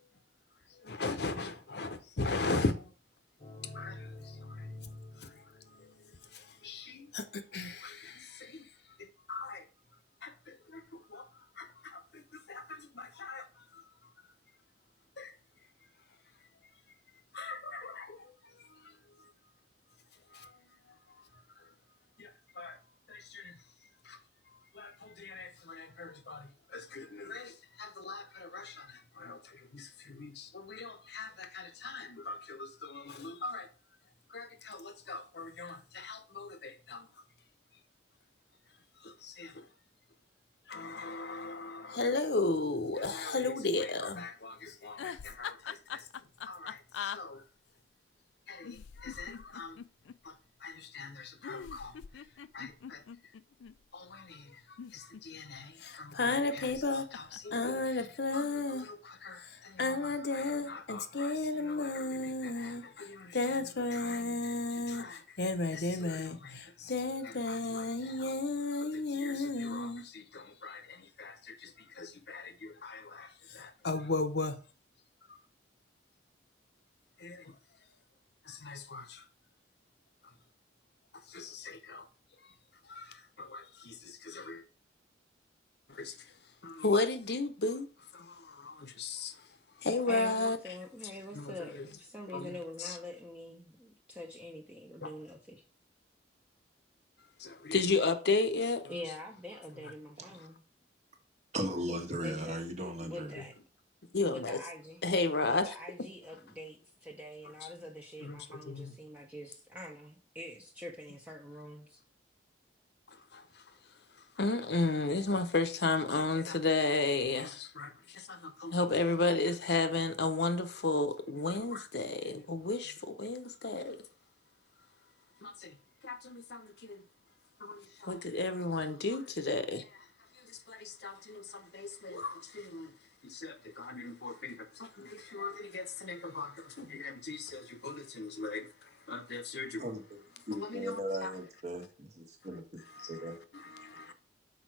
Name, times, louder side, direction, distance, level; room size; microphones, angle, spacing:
voice 1, 0.8-2.9 3.6-4.7 6.3-8.7 9.0-9.6 10.2-10.8 11.1-11.3 11.6-13.5 13.7-13.8 15.2-15.3 17.3-18.3 20.3-20.5 22.2-22.3 22.6-22.8 23.1-23.5 24.1-24.2 24.7-33.7 34.3-37.1 39.0-39.7 40.7-46.0 46.4-47.4 48.5-49.8 50.2-50.3 50.6-52.0 52.5-53.0 53.9-74.6 77.2-77.5 78.5-79.2 81.3-82.1 82.4-82.5 82.9-84.6 85.9-86.1 86.6-89.3 89.8-90.6 91.3-91.5 92.3-93.0 95.0-95.1 97.4-98.9 103.4-103.5 104.1-104.6 105.0-105.7 108.2-108.9 113.3-113.4 114.4-124.0 125.4-125.8 126.0-127.0 127.6-129.8 130.4-132.9 133.2-139.9 140.5-141.3 143.0-143.1 143.6-144.1, left 3 dB, 60° left, 0.8 m, -35 dB
sound 1, 3.4-7.0, left 2 dB, 35° left, 1.0 m, -48 dB
Woman Evil Laughing, 44.9-47.2 48.6-50.2 51.4-53.7 54.6-55.6 56.6-56.8 57.1-57.5, left 7 dB, 80° left, 0.4 m, -43 dB
voice 2, 90.1-95.6 98.9-100.6 102.2-103.5 104.2-105.0 105.4-112.0, left 1 dB, 10° right, 0.7 m, -45 dB
voice 3, 101.5-103.4 139.8-140.2 140.5-142.8 143.1-143.4, equal, 35° right, 1.4 m, -38 dB
6.4 x 4.9 x 4.6 m
head